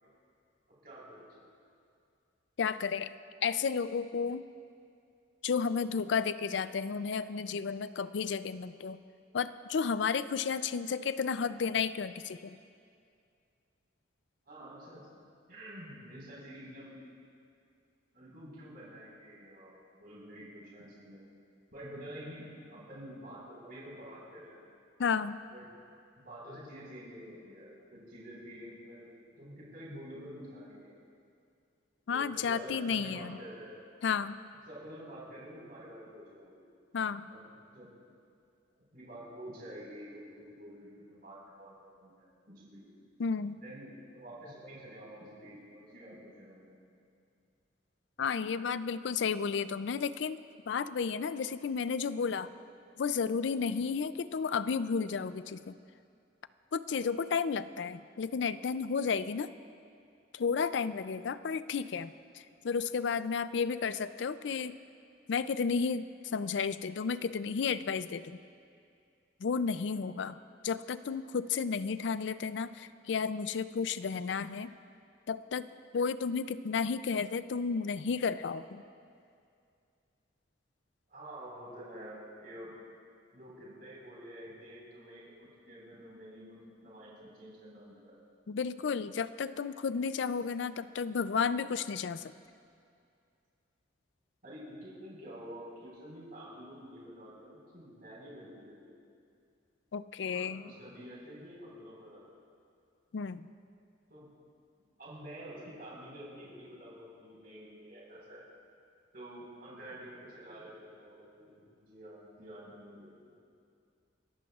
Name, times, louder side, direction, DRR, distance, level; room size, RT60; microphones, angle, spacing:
voice 1, 0.8-1.3 14.4-15.0 15.5-17.0 18.1-21.2 21.7-24.6 25.5-25.6 26.2-29.1 29.4-31.0 32.1-33.8 34.7-36.6 37.3-37.5 37.7-37.9 38.9-41.7 42.0-42.9 43.6-46.7 81.1-82.7 83.3-88.1 94.4-98.9 100.2-102.3 104.1-104.3 105.0-108.4 109.1-113.2, equal, 50° right, -6 dB, 4.7 m, -48 dB
voice 2, 2.6-3.1 3.4-4.4 5.4-9.0 9.3-12.6 25.0-25.4 32.1-33.4 34.0-34.4 36.9-37.3 43.2-43.6 48.2-50.4 50.7-52.5 53.0-55.7 56.7-59.5 60.3-62.1 62.6-64.8 65.3-68.4 69.4-70.4 70.6-74.7 75.3-75.7 75.9-78.8 88.5-92.3 99.9-100.7 103.1-103.5, left 5 dB, 65° left, 14 dB, 0.4 m, -32 dB
29.0 x 14.5 x 2.4 m, 2.4 s
head